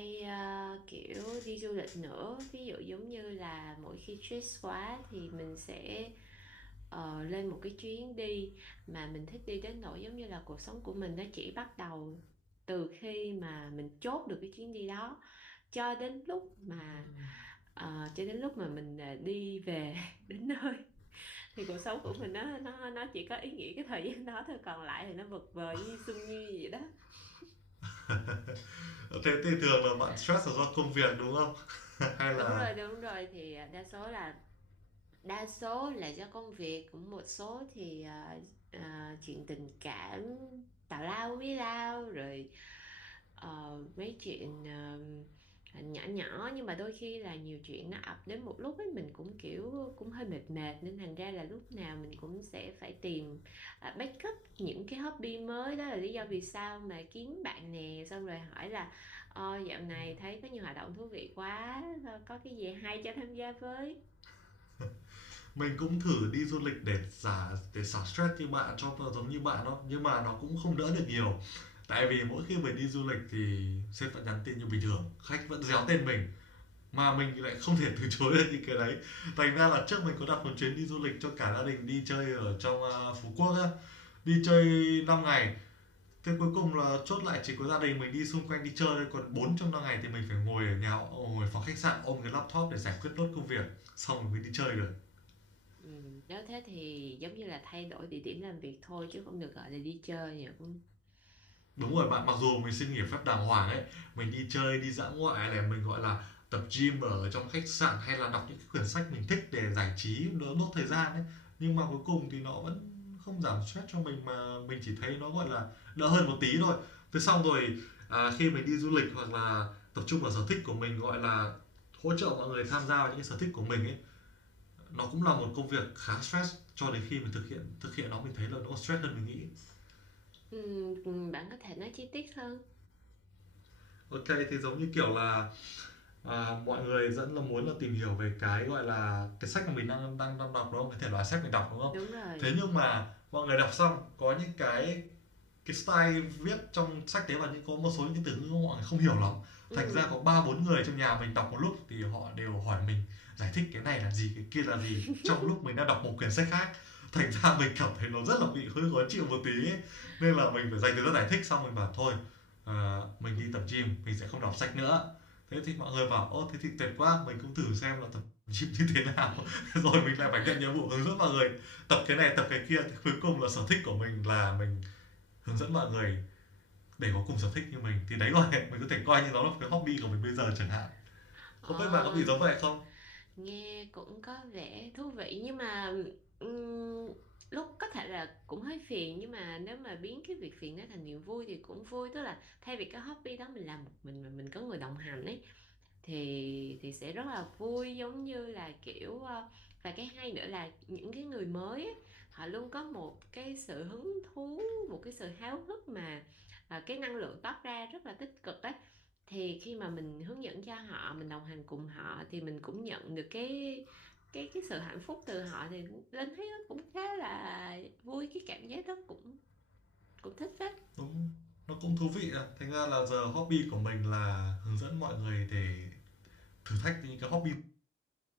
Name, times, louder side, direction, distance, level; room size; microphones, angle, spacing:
voice 1, 0.0-12.2 12.7-27.5 30.1-30.3 32.3-34.4 35.2-40.6 40.9-64.0 95.8-100.8 101.2-101.6 130.5-132.7 141.9-142.5 149.7-150.1 154.8-155.6 157.2-157.3 160.0-160.3 163.4-163.7 169.3-169.6 170.2-170.6 181.3-182.3 183.0-187.2 187.5-195.7 196.0-219.4 220.2-220.8, right 1 dB, 10° right, 0.4 m, -43 dB
voice 2, 16.9-17.4 25.7-25.8 27.8-32.7 59.9-60.2 64.8-76.5 76.9-85.7 86.2-95.0 101.8-121.6 121.9-124.0 124.9-129.6 134.1-142.0 142.4-145.1 145.7-162.3 162.7-165.2 165.5-168.2 168.5-175.1 175.4-176.2 177.0-180.9 181.6-182.9 221.0-221.4 221.7-225.9 226.7-227.6, left 4 dB, 80° left, 0.6 m, -32 dB
3.8 x 3.5 x 2.5 m
head